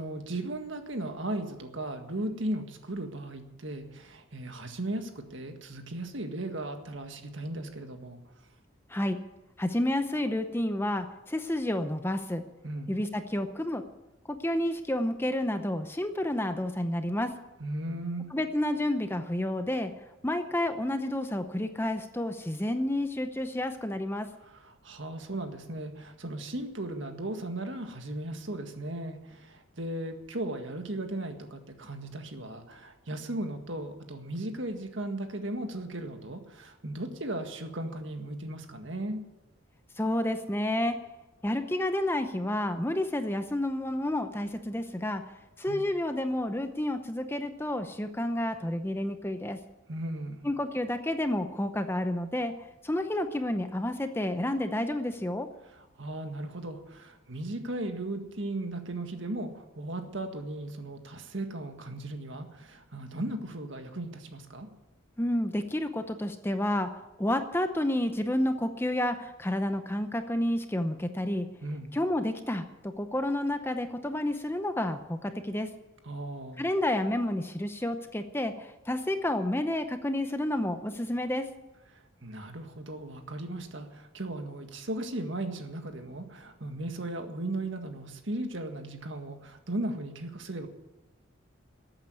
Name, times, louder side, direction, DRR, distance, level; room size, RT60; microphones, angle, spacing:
voice 1, 0.0-8.2 12.6-12.9 17.6-18.3 24.4-39.2 45.6-45.8 49.9-50.4 55.7-64.7 71.6-71.9 76.0-76.6 81.9-90.7, right 1 dB, 65° right, 5 dB, 1.8 m, -36 dB
voice 2, 9.6-12.4 12.9-13.8 14.3-17.3 18.3-19.9 20.2-24.3 40.0-41.0 41.4-45.2 45.6-49.6 50.4-52.5 52.8-55.5 65.2-71.5 71.9-75.7 76.6-81.5, left 1 dB, 10° left, 8 dB, 0.7 m, -30 dB
14.0 x 8.9 x 9.6 m, 1.0 s
head